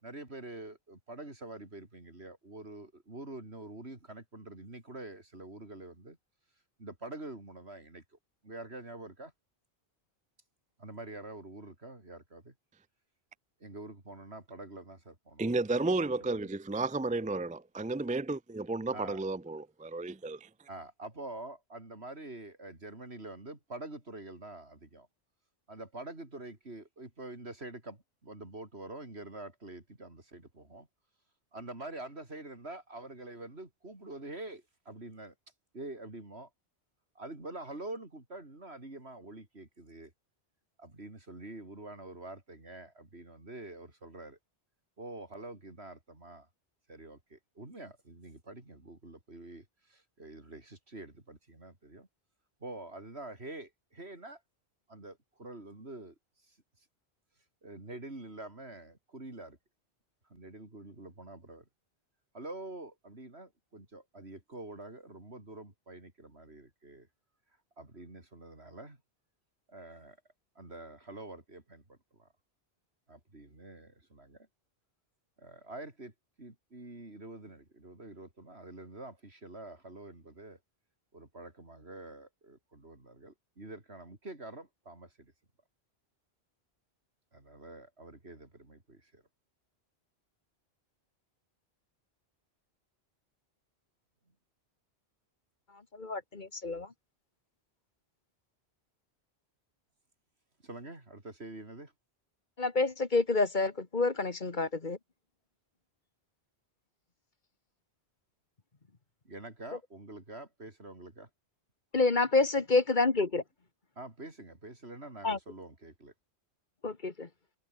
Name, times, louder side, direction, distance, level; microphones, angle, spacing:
voice 1, 0.0-6.2 6.8-9.3 10.8-12.5 13.6-15.5 16.0-16.4 18.9-19.2 20.7-25.1 25.7-30.9 31.5-35.3 35.7-36.5 37.1-40.1 40.8-44.4 45.0-46.5 46.9-52.1 52.6-54.4 54.9-56.1 56.4-56.6 57.6-59.6 60.3-61.6 62.3-67.1 67.8-69.0 69.7-70.2 70.5-72.3 73.1-74.5 75.4-80.6 81.1-85.3 87.3-89.2 100.6-101.9 109.2-111.3 114.0-116.1, right 2 dB, 75° right, 5.0 m, -46 dB
voice 2, 15.4-20.5, right 2 dB, 10° right, 0.3 m, -32 dB
voice 3, 95.9-96.9 102.6-105.0 111.9-113.4 115.2-115.4 116.8-117.3, left 3 dB, 45° left, 1.7 m, -28 dB
omnidirectional pair, 1.1 m